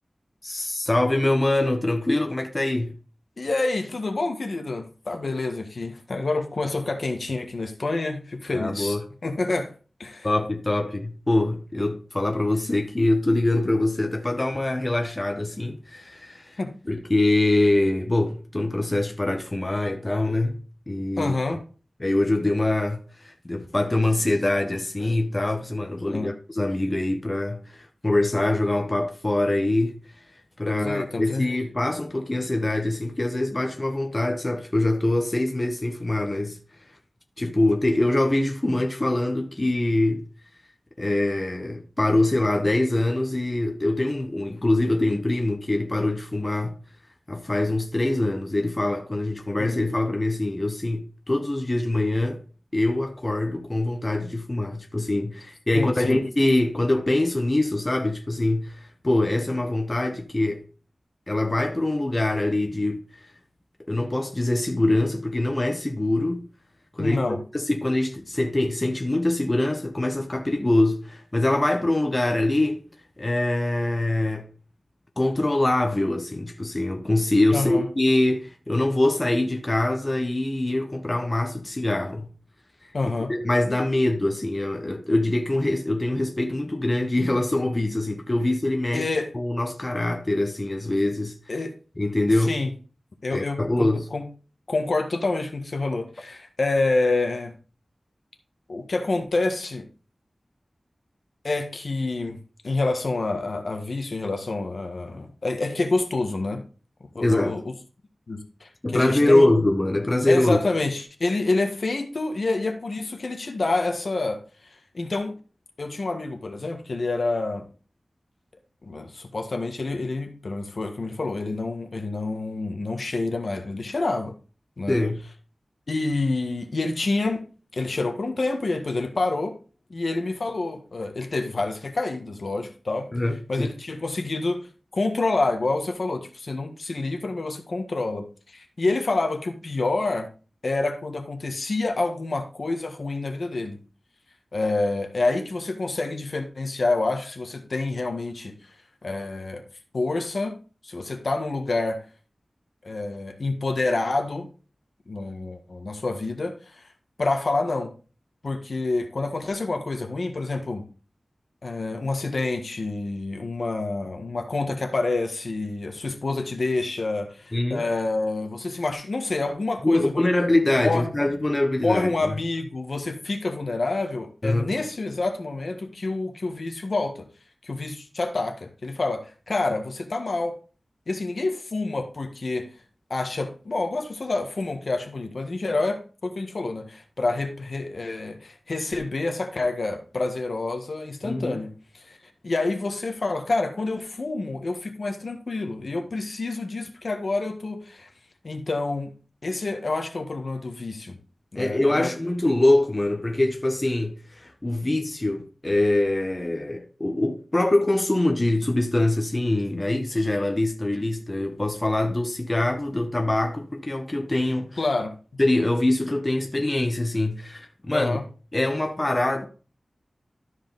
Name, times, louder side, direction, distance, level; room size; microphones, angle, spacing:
voice 1, 0.4-2.9 8.5-9.1 10.2-16.6 16.9-20.6 20.9-21.4 22.0-30.0 30.6-36.6 37.4-40.2 41.0-46.8 47.3-52.4 52.7-58.8 59.0-60.6 61.3-63.0 63.9-66.5 66.9-67.2 67.5-72.9 73.2-74.5 75.2-82.3 83.3-91.6 92.0-92.5 93.3-94.1 107.2-107.5 108.8-110.6 124.9-125.2 133.1-133.7 167.5-167.8 169.8-172.4 174.4-174.7 191.2-191.6 201.5-214.8 215.4-218.2 218.5-219.5, left 2 dB, 30° left, 1.2 m, -24 dB
voice 2, 3.4-9.0 9.2-9.7 10.0-10.3 16.6-16.7 21.2-21.6 26.1-26.3 30.7-31.5 49.6-49.8 55.7-56.2 67.0-67.4 77.5-77.8 82.9-83.3 88.9-89.3 91.5-91.7 92.4-92.7 93.2-94.2 94.7-97.5 98.7-99.8 101.4-102.4 102.6-106.6 107.1-107.6 108.3-109.4 110.3-114.4 114.9-115.3 115.8-117.7 118.8-124.3 124.8-125.0 125.9-127.4 127.7-129.5 129.9-133.1 133.5-134.6 134.9-138.2 138.5-140.3 140.6-143.8 144.5-148.6 149.0-149.6 149.9-150.5 150.8-152.0 152.8-154.5 155.1-156.8 157.2-157.9 158.4-160.8 161.6-170.3 170.8-171.1 171.8-177.2 177.6-180.5 181.1-182.7 183.1-192.2 192.4-198.1 198.4-199.1 199.4-201.2 201.5-202.1 214.8-215.1 217.9-218.2, left 3 dB, 70° left, 1.6 m, -27 dB
13.0 x 4.9 x 3.9 m
wide cardioid pair, 80°, 0 cm